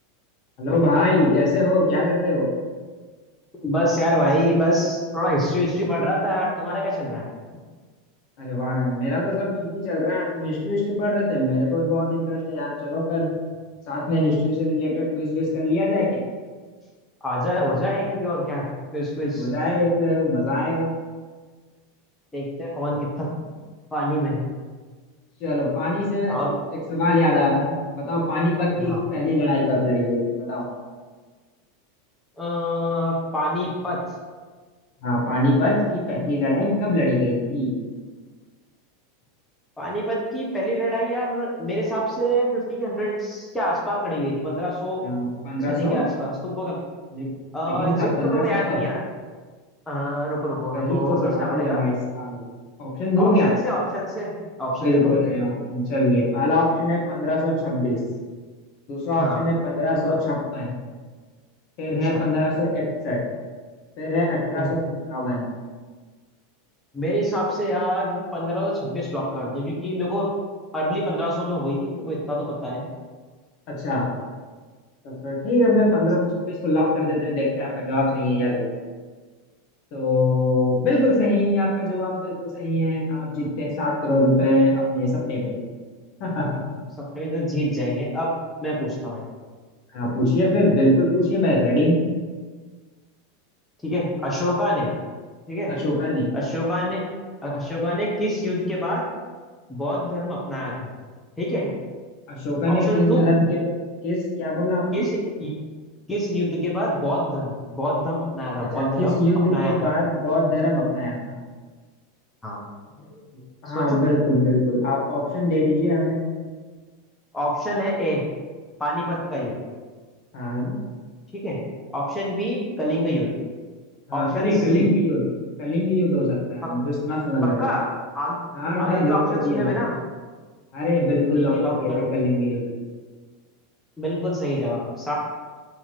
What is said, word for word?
Hello भाई, कैसे हो? क्या कर रहे हो? बस यार भाई, बस थोड़ा हिस्ट्री हिस्ट्री पढ़ रहा था यार। तुम्हारा क्या चल रहा है? अरे वाह यार, मेरा तो सब ठीक ही चल रहा है। तुम हिस्ट्री हिस्ट्री पढ़ रहे थे, मेरे को भी बहुत इंटरेस्ट है यार। चलो फिर साथ में हिस्ट्री से रिलेटेड क्विज विज कर लिया जाए क्या? आ जाए, हो जाए एक भी, और क्या। Quiz quiz. हो जाएगा फिर, मजा आएगा। देखते हैं कौन कितना पानी में है। चलो, पानी से और एक सवाल याद आ रहा है। बताओ, पानीपत की हाँ। पहली लड़ाई कब लड़ी गई थी? बताओ। अ, पानीपत। हाँ, पानीपत की पहली लड़ाई कब लड़ी गई थी? पानीपत की पहली लड़ाई यार, मेरे हिसाब से फिफ्टीन हंड्रेड्स के आसपास लड़ी गई थी, पंद्रह सौ पंद्रह सदी सौ? के आसपास। तुमको क्या? लेकिन क्या एग्जैक्ट तो मेरे पंद्रह को याद सौ? नहीं है। अ, रुको रुको, मेरे वही को तो सोचना सवाल है पड़ेगा। भाई साहब। ऑप्शन दूं क्या? ऑप्शन से ऑप्शन से ऑप्शन दे दो। बिल्कुल है ऑप्शन। चलिए, पहला ऑप्शन है पंद्रह सौ छब्बीस। दूसरा हाँ। ऑप्शन है पंद्रह सौ छप्पन। फिर है अच्छा। पंद्रह सौ इकसठ। फिर है अठारह सौ इक्यावन। मेरे हिसाब से यार पंद्रह सौ छब्बीस लॉक कर दो, क्योंकि मेरे को अर्ली पंद्रह सौ में हुई थी, मेरे को इतना तो पता है। अच्छा, तो फिर ठीक है, फिर पंद्रह सौ छब्बीस को लॉक कर देते हैं। देखते हैं आपका जवाब सही है या गलत। तो बिल्कुल सही, आपका जवाब बिल्कुल सही है। आप जीतते हैं सात करोड़ रुपए अपने सपने पे। सपने में तो जीत जाएंगे। अब मैं पूछता हूँ। हाँ, पूछिए फिर, बिल्कुल पूछिए, मैं रेडी हूँ। ठीक है। अशोका ने, ठीक है, अशोका ने? अशोका ने अशोका ने किस युद्ध के बाद बौद्ध धर्म अपनाया था? ठीक है। अशोका ने ऑप्शन किस दो। धर्म के? किस, क्या बोला आपने? किस किस युद्ध के बाद बौद्ध धर्म बौद्ध धर्म अपनाया था अच्छा, बौद्ध किस धर्म युद्ध के अपनाया था बाद बौद्ध धर्म अपनाया था? हाँ। हाँ, सोचो। बिल्कुल बिल्कुल, आप ऑप्शन दे दीजिए हमें। ऑप्शन है ए, पानीपत का युद्ध। हाँ। ठीक है। ऑप्शन बी, कलिंग युद्ध। हाँ, ऑप्शन कलिंग सी। कलिंग युद्ध। कलिंग युद्ध हो सकता है, पक, मुझे सुना सुना लग पक्का। रहा है। आ, हाँ भाई, आखिर का लॉक ऑप्शन कर दिया सुने में ना। जाए। अरे बिल्कुल ठीक लॉक है, कर लॉक दिया जाए, करो। कलिंग युद्ध। बिल्कुल सही जवाब।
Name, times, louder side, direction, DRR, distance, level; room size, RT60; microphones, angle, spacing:
voice 1, 0.6-2.5 8.4-13.3 13.9-16.2 19.3-20.9 25.4-26.4 26.7-30.6 35.0-37.8 45.0-46.0 47.1-47.3 47.6-48.8 50.7-52.4 52.8-53.5 54.8-58.0 58.9-60.8 61.8-63.2 64.0-65.4 73.7-74.1 75.0-78.7 79.9-85.7 86.2-86.8 89.9-92.0 95.7-96.3 102.3-103.6 104.0-105.0 108.6-111.4 113.6-116.2 120.3-120.7 124.1-125.2 125.6-127.7 128.5-129.8 130.7-132.9, left 1 dB, 45° left, -4 dB, 1.0 m, -22 dB
voice 2, 3.6-7.2 17.2-18.6 18.9-19.5 22.3-23.3 23.9-24.5 26.3-26.5 28.8-29.0 32.4-34.0 39.8-45.0 45.7-46.8 47.5-49.0 49.9-51.8 53.2-54.3 54.6-55.1 59.2-59.4 59.9-60.2 62.1-62.2 64.5-64.7 66.9-70.3 70.7-72.9 87.1-88.3 88.6-89.3 93.8-94.9 95.5-95.7 96.3-97.0 97.4-99.0 99.7-100.9 101.4-101.7 102.7-103.3 104.9-105.5 106.1-109.2 109.5-109.7 112.4-112.6 113.7-114.0 117.3-118.2 118.8-119.5 121.3-121.6 121.9-123.3 124.1-124.9 126.6-126.7 127.4-128.4 128.8-129.9 131.3-132.3 134.0-135.2, equal, 10° left, -5 dB, 0.8 m, -26 dB
2.9 x 2.8 x 4.0 m, 1.4 s
figure-of-eight pair, 85°, 0 cm